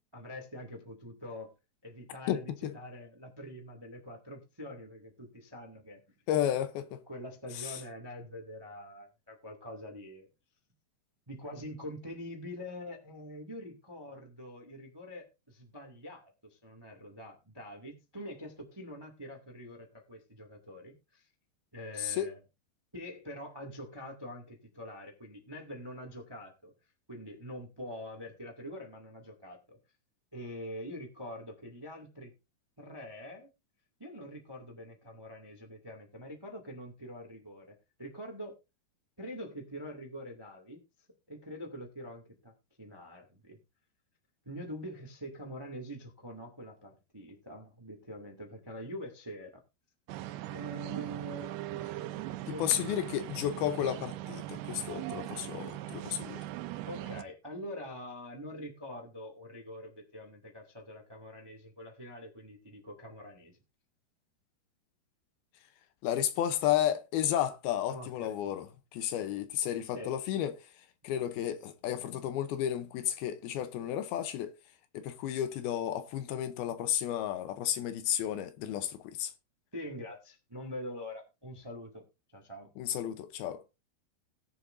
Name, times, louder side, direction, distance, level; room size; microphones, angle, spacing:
voice 1, 0.1-1.5 1.8-6.0 7.1-10.3 11.3-21.3 21.7-22.4 22.9-26.7 27.1-29.8 30.3-32.3 32.8-33.5 34.0-38.5 39.2-40.8 41.3-43.6 44.4-49.6 50.5-52.1 52.5-53.1 56.8-63.6 67.9-68.3 69.8-70.1 79.7-82.1 82.3-82.7, equal, 15° right, 0.9 m, -45 dB
voice 2, 2.3-2.7 6.3-7.0 7.6-7.8 22.0-22.3 52.6-56.4 66.0-70.6 71.0-74.5 74.9-79.3 82.8-83.6, left 11 dB, 75° left, 2.5 m, -32 dB
sound 1, 50.1-57.2, right 15 dB, 85° right, 2.7 m, -40 dB
20.0 x 7.0 x 2.6 m
omnidirectional pair, 4.7 m